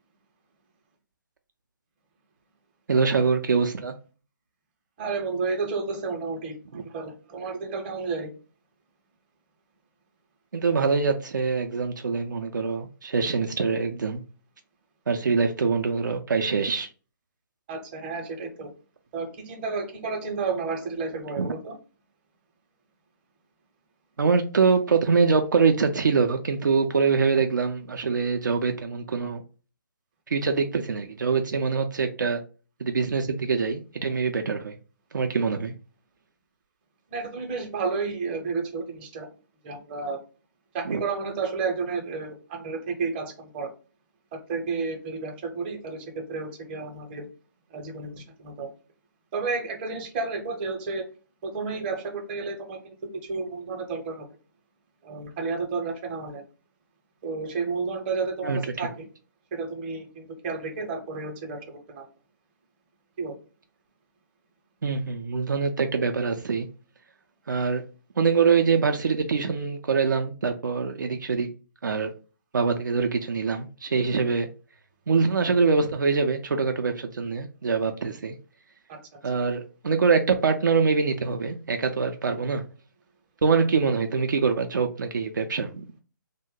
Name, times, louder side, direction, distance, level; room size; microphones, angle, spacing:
voice 1, 2.9-3.9 6.7-6.8 10.5-14.2 15.1-16.9 21.4-21.5 24.2-29.4 30.3-32.4 32.8-34.8 35.1-35.7 40.8-41.0 58.4-58.6 64.8-66.7 67.5-67.8 68.2-71.5 71.8-72.1 72.5-74.5 75.1-78.4 79.2-82.6 83.4-85.9, right 5 dB, 65° right, 0.4 m, -24 dB
voice 2, 5.0-8.3 17.7-18.7 19.1-21.8 37.1-39.3 39.6-40.2 40.7-43.7 44.3-47.2 47.7-48.7 49.3-51.1 51.4-52.9 53.2-54.3 55.0-56.4 57.2-59.0 59.5-61.6 61.9-62.0 63.2-63.3 78.9-79.2, right 4 dB, 25° right, 0.7 m, -31 dB
2.8 x 2.1 x 3.6 m
figure-of-eight pair, 140°, 11 cm